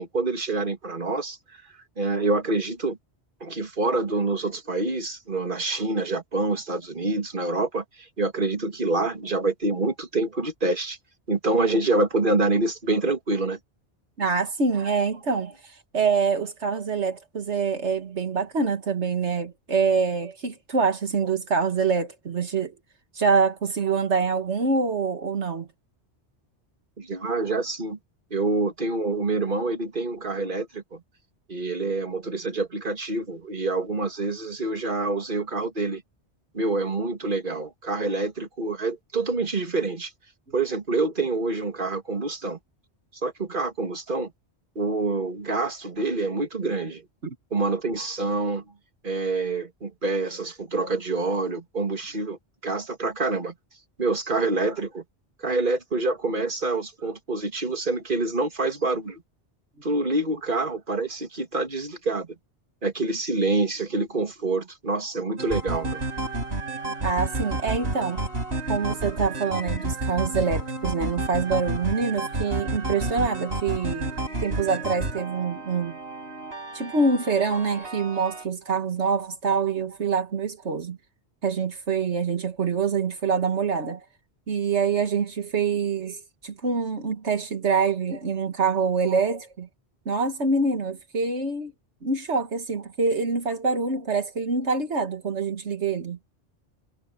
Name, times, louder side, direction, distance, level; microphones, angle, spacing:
voice 1, 0.0-1.4 2.0-3.0 3.4-11.0 11.3-13.6 27.0-28.0 28.3-31.0 31.5-36.0 36.5-40.1 40.5-42.6 43.2-44.3 44.8-47.0 47.5-48.6 49.0-53.5 54.0-55.0 55.4-59.2 59.8-62.3 62.8-66.0, right 3 dB, 50° right, 2.6 m, -26 dB
voice 2, 14.2-22.7 23.1-25.7 47.2-47.4 67.0-68.2 68.7-76.0 76.7-81.0 81.4-84.0 84.5-89.7 90.1-91.7 92.0-96.2, right 5 dB, 85° right, 2.1 m, -25 dB
sound 1, 65.4-78.4, right 2 dB, 70° right, 4.4 m, -31 dB
omnidirectional pair, 1.1 m